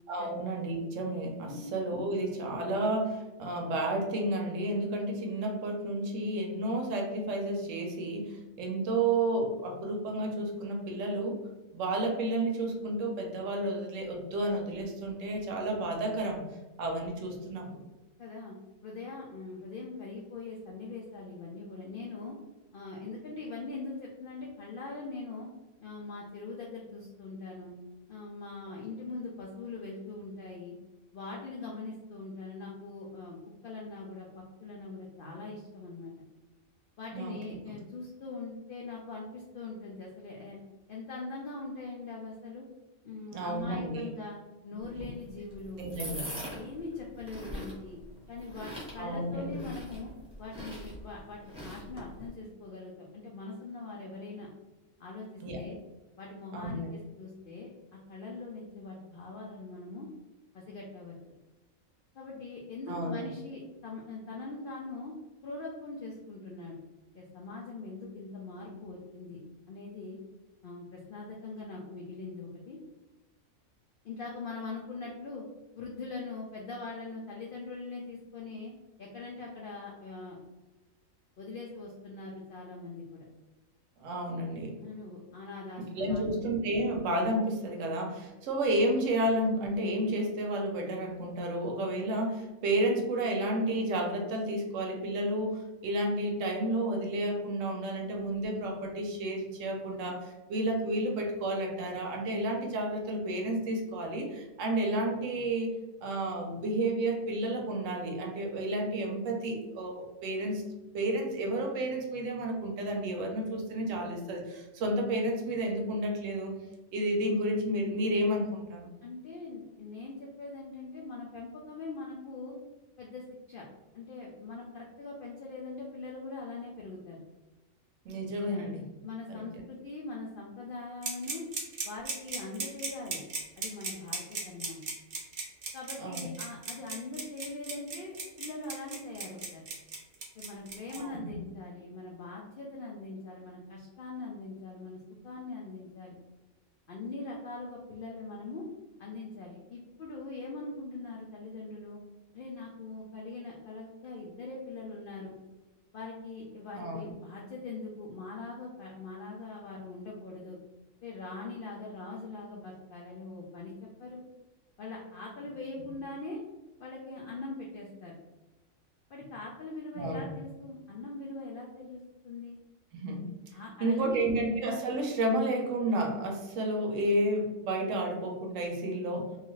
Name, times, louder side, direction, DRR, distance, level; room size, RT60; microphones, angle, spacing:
voice 1, 0.1-11.3 11.7-16.5 16.8-17.8 37.1-37.6 43.3-44.1 45.0-45.1 45.8-46.3 49.0-49.7 55.4-55.7 56.5-56.9 62.9-63.3 84.0-84.8 86.0-105.7 106.0-110.6 110.9-116.5 116.9-118.9 128.1-128.8 129.3-129.5 136.0-136.3 140.9-141.4 156.8-157.1 169.9-170.3 172.9-173.4 173.8-179.3, right 1 dB, 70° right, 1 dB, 0.9 m, -31 dB
voice 2, 18.2-18.5 18.8-22.4 22.7-25.5 25.8-27.7 28.1-30.7 31.1-33.4 33.6-34.3 34.6-36.1 37.0-40.6 40.9-42.6 43.0-45.8 46.5-48.0 48.3-50.1 50.4-54.5 55.0-55.8 56.2-60.1 60.5-61.1 62.2-65.1 65.4-66.8 67.1-69.4 69.7-70.2 70.6-72.8 74.0-75.4 75.8-78.7 79.0-80.4 81.4-83.2 84.8-86.5 119.0-122.6 123.0-123.2 123.5-123.7 123.9-127.2 128.5-128.7 129.0-131.4 131.8-133.2 133.6-134.8 135.7-139.6 140.3-146.2 146.9-148.6 149.0-152.0 152.3-155.4 155.9-160.6 161.0-164.2 164.8-166.4 166.8-168.2 169.1-172.6 173.5-174.5, left 3 dB, 80° left, -2 dB, 0.4 m, -42 dB
sound 1, 44.8-52.3, equal, 5° right, 0.7 m, -43 dB
sound 2, 131.0-141.0, right 4 dB, 55° right, 0.5 m, -36 dB
2.6 x 2.3 x 3.0 m, 1.1 s
omnidirectional pair, 1.5 m